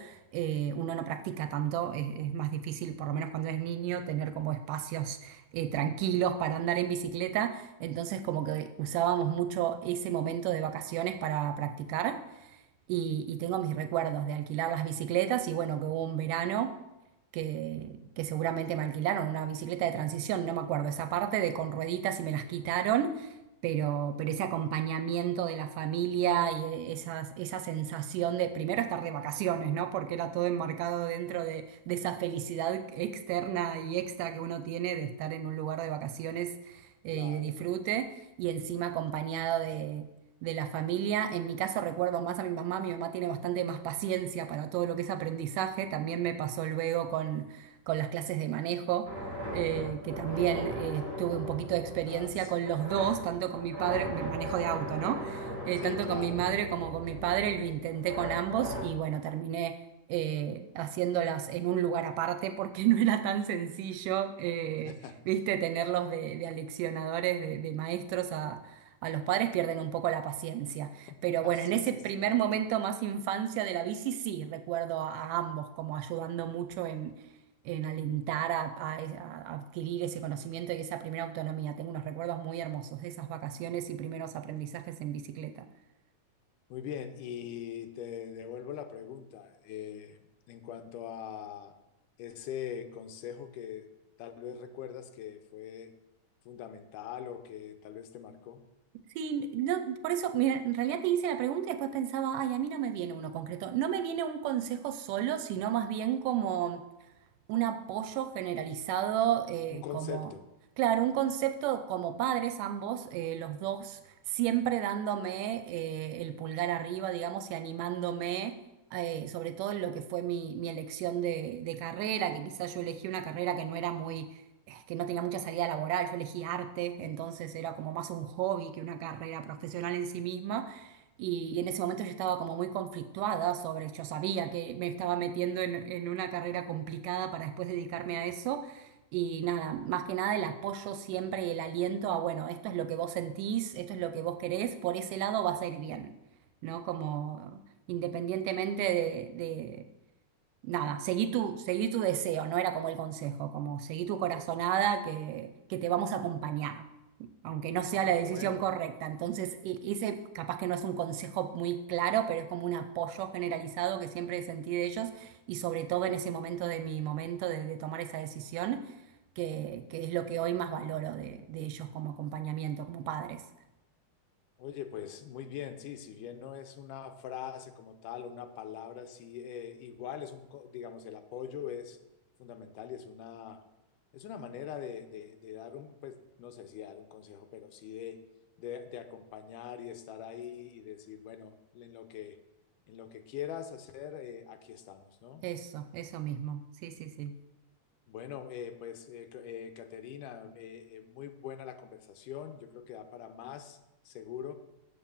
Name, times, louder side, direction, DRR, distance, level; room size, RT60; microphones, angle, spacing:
voice 1, 0.0-12.6 12.9-16.7 17.3-23.3 23.6-40.1 40.4-49.1 49.5-59.8 60.1-65.0 65.3-77.1 77.7-85.6 99.2-106.8 107.5-110.3 110.8-114.0 114.3-118.6 118.9-124.3 124.7-146.1 146.6-147.6 147.9-149.8 150.6-156.8 157.2-168.8 169.4-173.4 195.4-197.3, right 10 dB, 85° right, 10 dB, 2.2 m, -32 dB
voice 2, 37.1-37.6 52.1-52.7 55.8-56.5 64.8-65.2 71.1-71.2 71.4-72.6 86.7-90.2 90.5-91.8 92.2-93.9 94.2-95.9 96.5-98.6 109.7-110.5 157.9-158.7 174.6-182.0 182.4-183.6 184.1-188.2 188.6-192.4 192.9-195.5 198.1-203.8 204.1-204.5, left 9 dB, 90° left, 8 dB, 2.3 m, -42 dB
sound 1, 49.0-58.8, equal, 25° right, 4.7 m, -38 dB
7.5 x 7.2 x 7.1 m, 0.97 s
omnidirectional pair, 3.6 m